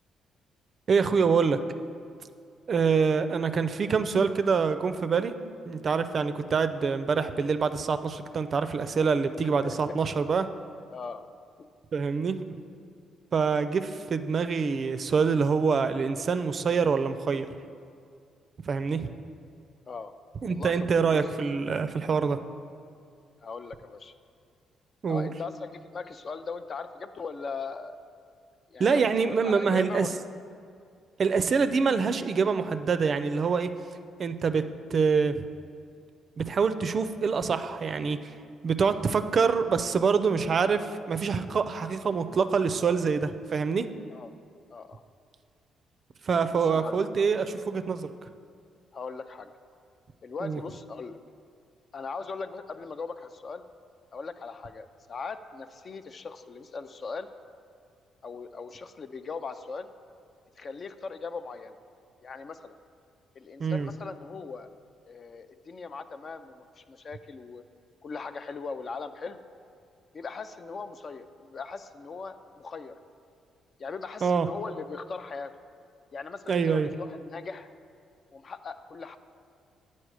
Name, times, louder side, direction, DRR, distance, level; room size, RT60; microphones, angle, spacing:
voice 1, 0.9-1.6 2.7-5.3 5.7-10.5 11.9-12.6 13.3-17.5 18.7-19.1 20.4-22.4 25.0-25.3 28.8-30.1 31.2-33.7 34.2-34.6 34.9-35.5 36.4-38.3 38.6-43.9 46.2-48.1 50.4-50.6 63.6-63.9 74.2-74.5 76.5-76.9, right 5 dB, 50° right, 10 dB, 0.4 m, -25 dB
voice 2, 9.6-10.0 10.9-11.2 11.6-11.7 19.9-20.1 20.5-21.2 23.4-24.1 25.1-28.0 28.7-29.1 29.4-30.2 44.1-44.3 44.7-45.0 46.7-47.0 48.9-49.5 50.2-51.2 51.9-53.6 54.1-57.3 58.2-59.9 60.6-61.7 62.2-62.8 63.4-64.7 65.1-67.6 68.0-69.4 70.1-73.0 73.8-75.5 76.1-77.7 78.3-79.2, left 4 dB, 50° left, 10 dB, 0.4 m, -39 dB
8.8 x 4.3 x 4.8 m, 2.3 s
hypercardioid pair, 55°, 0 cm